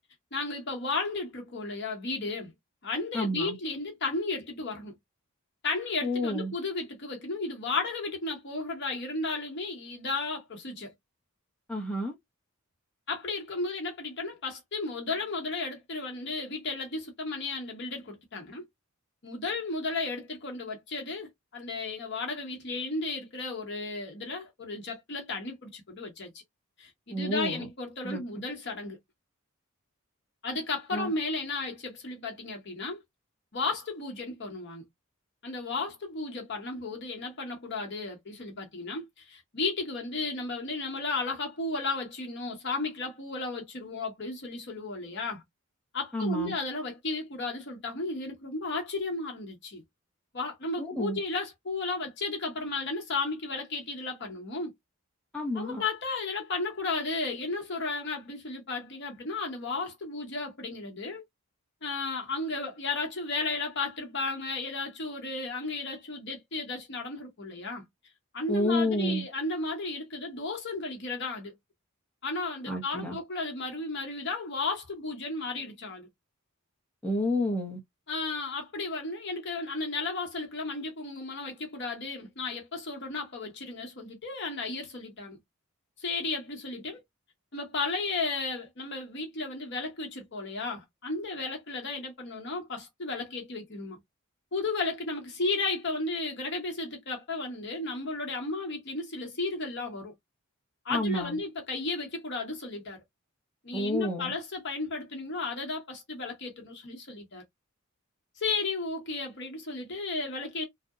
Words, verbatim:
நாங்க இப்ப வாழ்ந்துட்டு இருக்கோம் இல்லையா வீடு, அந்த ஆமா. வீட்லேருந்து தண்ணி எடுத்துட்டு வரணும். தண்ணி ஓ! எடுத்துட்டு வந்து புது வீட்டுக்கு வைக்கணும். இது வாடகை வீட்டுக்கு நான் போடுறதா இருந்தாலுமே இதான் ப்ரொசீஜர். ஆஹா. அப்படி இருக்கும்போது என்ன பண்ணிட்டோம்னா, ஃபர்ஸ்ட்டு முதல்ல முதல்ல எடுத்துட்டு வந்து வீட்ட எல்லாத்தையும் சுத்தம் பண்ணி அந்த பில்டர் குடுத்துட்டாங்க. முதல் முதல்ல எடுத்துட்டு கொண்டு வச்சது, அந்த எங்க வாடகை வீட்லேருந்து இருக்கிற ஒரு இதுல ஒரு ஜக்குல தண்ணி புடிச்சு கொண்டு வச்சாச்சு. ஓ! இதுதான் எனக்கு பொறுத்தளவு சிறப்பு. முதல் சடங்கு. ஆ. அதுக்கப்புறம் மேல என்ன ஆயிடுச்சு அப்படி சொல்லி பார்த்தீங்க அப்படின்னா, வாஸ்து பூஜைன்னு பண்ணுவாங்க. அந்த வாஸ்து பூஜை பண்ணும்போது என்ன பண்ணக்கூடாது அப்படின்னு சொல்லி பார்த்தீங்கன்னா, வீட்டுக்கு வந்து நம்ம வந்து நம்மலாம் அழகா பூவெல்லாம் வச்சிடணும், சாமிக்குலாம் பூவெல்லாம் வச்சுருவோம் அப்படின்னு சொல்லி சொல்லுவோம் இல்லையா? அப்ப ஆமா. வந்து அதெல்லாம் வைக்கவே கூடாதுன்னு சொல்லிட்டாங்க. இது எனக்கு ரொம்ப ஆச்சரியமா இருந்துச்சு. வா நம்ம ஓ! பூஜையெல்லாம் பூவெல்லாம் வச்சதுக்கு அப்புறமால தானே சாமிக்கு விளக்கேத்தி இதெல்லாம் பண்ணுவோம். ஆமா. அவங்க பார்த்தா இதெல்லாம் பண்ணக்கூடாது. என்ன சொல்றாங்க அப்படின்னு சொல்லி பார்த்தீங்க அப்படின்னா, அந்த வாஸ்து பூஜை அப்படிங்கிறது ஆ அங்க யாராச்சும் வேலையெல்லாம் பார்த்துருப்பாங்க. ஏதாச்சும் ஒரு அங்க ஏதாச்சும் டெத் ஏதாச்சும் நடந்திருக்கும் இல்லையா? அந்த மாதிரி ஓ! அந்த மாதிரி இருக்குது. தோஷம் கழிக்கிறது தான் அது. ஆனா அந்த அடடா! காலப்போக்குல அது மருவி மருவி தான் வாஸ்து பூஜைன்னு மாறிடுச்சாம் அது. ஓ! ஆ அப்படி வந்து எனக்கு அந்த நிலவாசலுக்குலாம் மஞ்சள் குங்குமம்லாம் வைக்கக்கூடாது. நான் எப்ப சொல்றேனோ அப்ப வச்சுருங்க சொல்லிட்டு அந்த ஐயர் சொல்லிட்டாங்க. சரி அப்படி சொல்லிட்டு நம்ம பழைய நம்ம வீட்ல வந்து விளக்கு வச்சிருப்போம் இல்லையா? அந்த விளக்குல தான் என்ன பண்ணணும்னா, ஃபர்ஸ்ட்டு விளக்கேத்தி வைக்கணுமா. புது விளக்கு நமக்கு சீரா இப்ப வந்து கிரகபிரவேசத்துக்கு அப்ப வந்து நம்மளுடைய அம்மா வீட்லேருந்து சில சீர்கள்லாம் வரும். அதுல ஆமா. வந்து இப்ப கையே வைக்கக்கூடாதுன்னு சொல்லிட்டாரு. நீங்க என்ன ஓ! பழச பயன்படுத்துனீங்களோ, அத தான் ஃபர்ஸ்ட்டு விளக்கேத்தணும்னு சொல்லி சொல்லிட்டாரு. சரி ஓகே அப்படின்னு சொல்லிட்டு விளக்கே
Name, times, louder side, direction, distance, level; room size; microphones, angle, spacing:
voice 1, 0.3-2.5 2.8-5.0 5.6-10.9 13.1-18.6 19.2-26.3 26.8-29.0 30.4-33.0 33.5-34.8 35.4-45.4 45.9-49.8 50.3-54.7 55.5-61.2 61.8-67.9 68.3-71.6 72.2-76.1 78.1-85.4 86.0-87.0 87.5-94.0 94.5-100.1 100.8-103.0 103.6-107.4 108.4-110.7, left 3 dB, 50° left, 0.8 m, -34 dB
voice 2, 3.1-3.6 6.0-6.5 11.7-12.1 27.1-27.7 28.0-28.2 30.9-31.1 46.1-46.5 50.8-51.2 55.3-55.8 68.5-69.2 72.7-73.2 77.0-77.8 100.9-101.4 103.7-104.3, left 1 dB, 5° left, 0.6 m, -30 dB
2.7 x 2.0 x 2.3 m
head